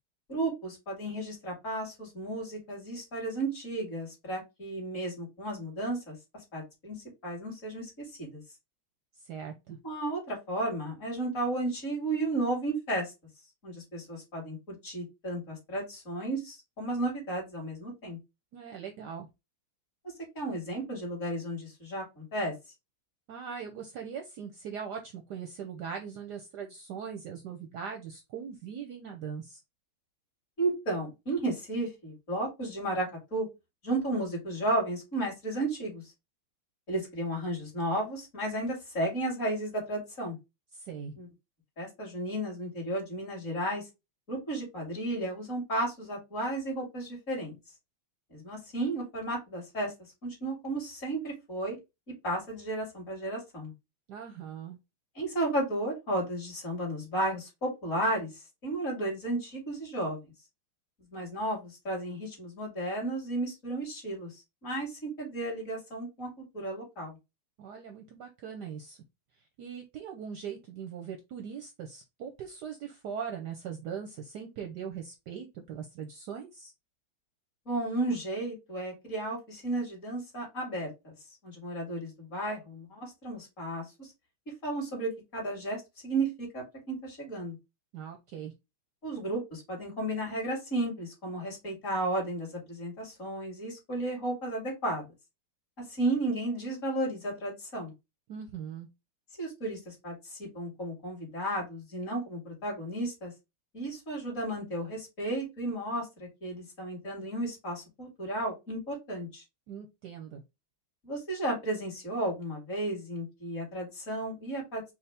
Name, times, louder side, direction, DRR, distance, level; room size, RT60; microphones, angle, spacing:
voice 1, 0.3-6.1 6.5-8.4 9.8-13.1 13.6-18.2 20.0-22.5 30.6-33.5 33.8-36.0 36.9-40.4 41.2-41.3 41.8-43.9 44.3-47.5 48.3-49.9 50.2-51.8 52.2-53.7 55.2-58.3 58.6-60.2 61.1-64.3 64.6-67.2 77.7-81.1 81.4-84.1 84.6-87.6 89.0-95.0 95.9-97.9 99.4-103.3 103.7-109.4 111.0-114.8, right 1 dB, 35° left, -1 dB, 2.4 m, -33 dB
voice 2, 9.2-9.8 18.5-19.3 23.3-29.6 40.7-41.1 54.1-54.8 67.6-69.0 69.6-76.7 87.9-88.5 98.3-98.9 109.7-110.4, right 7 dB, 70° right, 5 dB, 1.0 m, -40 dB
5.0 x 2.4 x 3.3 m, 0.23 s
omnidirectional pair, 2.3 m